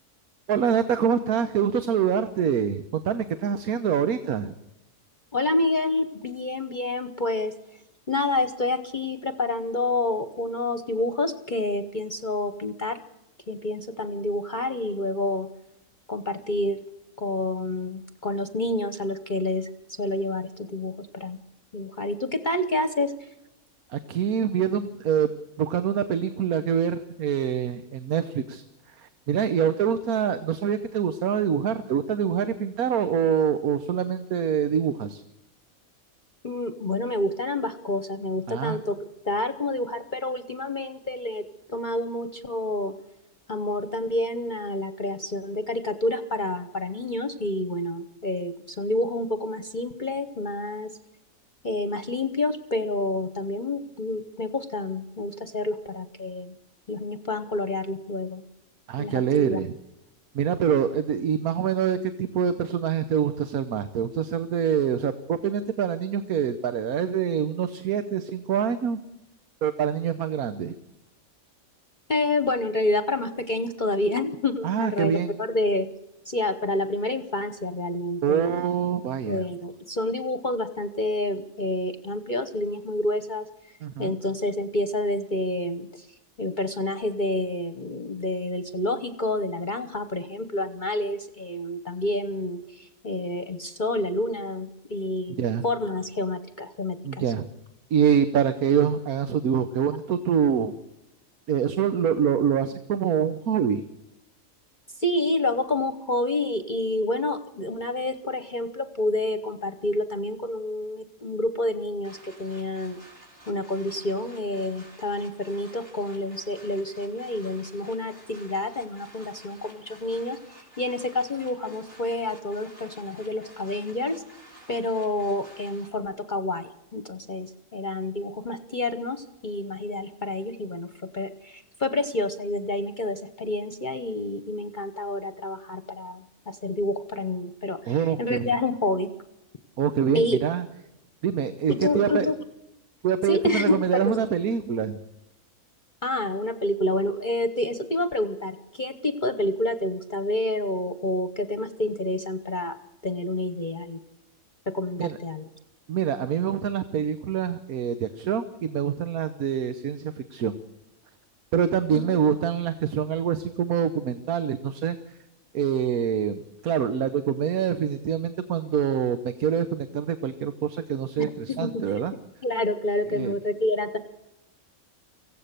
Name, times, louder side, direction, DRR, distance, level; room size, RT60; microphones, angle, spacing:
voice 1, 0.5-4.5 23.9-28.6 29.0-35.2 38.5-38.8 58.9-59.7 60.3-69.0 69.6-70.7 74.6-75.3 78.2-79.4 83.8-84.1 95.4-95.6 97.0-97.4 97.9-100.7 101.5-103.8 137.9-138.5 139.8-140.6 141.2-142.3 143.0-145.0 155.0-155.2 155.9-160.6 161.5-165.0 165.5-172.1 173.1-173.3, right 8 dB, 80° right, 10 dB, 1.4 m, -25 dB
voice 2, 5.3-7.5 8.1-13.0 13.5-15.5 16.1-16.8 17.2-21.4 21.7-23.3 36.4-39.0 39.2-41.4 41.7-42.9 43.5-50.9 51.6-56.5 56.9-58.4 59.0-59.6 72.1-75.1 75.4-75.9 76.3-78.6 79.2-83.4 84.0-86.1 86.4-97.2 105.0-113.0 113.5-124.2 124.7-139.1 140.1-140.4 141.7-142.3 143.3-144.2 146.0-152.8 153.0-154.0 154.7-155.5 162.1-162.3 171.5-172.0 172.4-174.0, left 2 dB, 40° left, 9 dB, 1.0 m, -28 dB
sound 1, 112.0-125.9, right 1 dB, 40° right, 5.5 m, -51 dB
24.5 x 16.0 x 6.7 m, 0.92 s
omnidirectional pair, 1.5 m